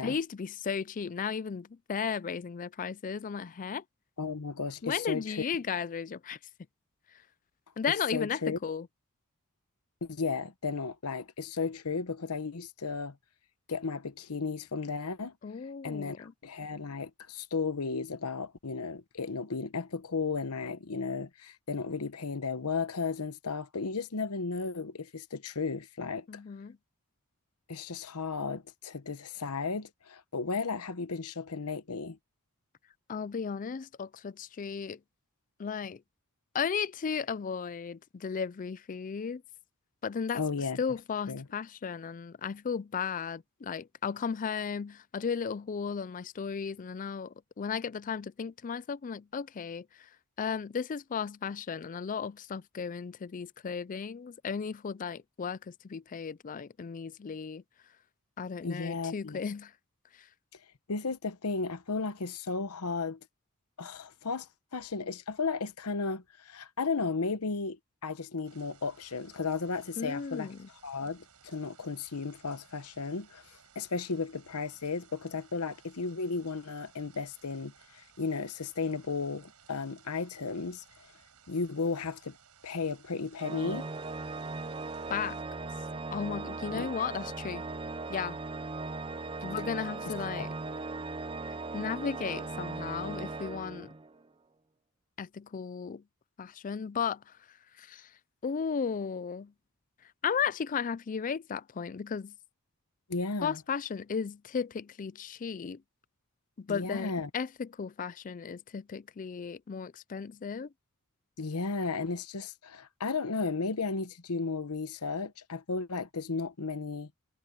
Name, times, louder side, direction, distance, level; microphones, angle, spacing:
voice 1, 0.0-3.8 4.8-6.4 7.8-8.9 15.4-16.3 26.3-26.8 33.1-35.0 35.6-36.0 36.5-39.4 40.0-40.4 40.8-50.1 50.4-57.6 58.4-59.7 60.1-60.3 70.0-70.7 85.1-85.4 86.1-87.6 88.1-88.4 89.4-90.5 91.7-93.9 95.2-96.0 96.4-98.1 98.4-99.5 100.2-102.3 103.4-105.8 106.6-110.7, left 6 dB, 35° left, 0.4 m, -35 dB
voice 2, 4.2-5.5 8.1-8.6 10.0-13.2 13.7-15.3 15.8-26.3 27.7-32.2 40.3-40.8 41.3-41.5 58.6-59.4 60.9-63.2 63.8-70.5 70.8-80.8 81.5-82.3 82.6-83.9 86.7-86.9 90.3-90.5 103.1-103.6 106.7-107.3 111.4-117.1, left 4 dB, 80° left, 1.0 m, -34 dB
sound 1, 68.4-85.4, right 7 dB, 90° right, 7.2 m, -60 dB
Organ, 83.4-94.3, right 3 dB, 25° right, 0.6 m, -38 dB
head